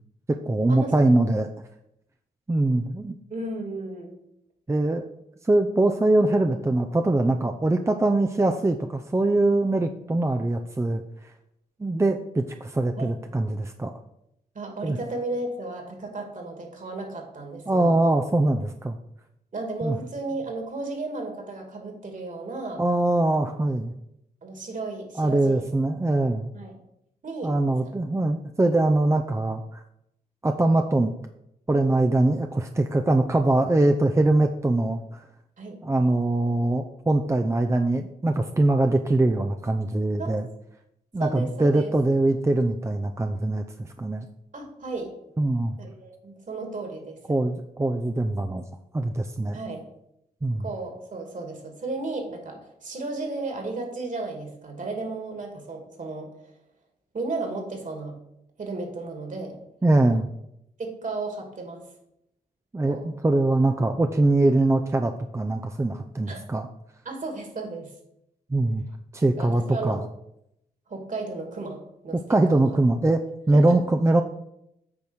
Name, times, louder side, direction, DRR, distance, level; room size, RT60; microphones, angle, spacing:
voice 1, 0.5-1.5 2.5-3.2 4.7-5.0 5.4-11.0 11.8-13.9 14.8-15.0 17.7-19.0 19.8-20.0 22.8-23.9 25.2-26.5 27.4-29.8 30.4-31.1 31.7-35.2 35.8-40.5 41.1-44.3 45.4-45.8 47.3-48.6 48.9-49.6 50.4-50.6 59.8-60.3 62.7-66.7 68.5-68.8 69.1-70.0 72.3-74.2, right 2 dB, 15° right, 6 dB, 0.6 m, -22 dB
voice 2, 3.3-4.2 13.0-13.1 14.5-18.0 19.5-22.8 24.4-25.7 26.5-26.7 27.2-27.6 27.8-27.9 35.6-35.8 40.2-40.4 41.2-41.9 44.5-45.1 45.8-47.4 49.5-49.8 50.6-56.5 57.1-58.2 58.6-59.6 60.8-61.8 62.8-63.1 66.3-66.4 67.0-67.9 69.4-70.0 70.9-72.2 72.5-72.6 73.5-73.8, right 3 dB, 50° right, 3 dB, 2.6 m, -34 dB
8.6 x 4.4 x 6.4 m, 0.81 s
cardioid pair, 65°, 16 cm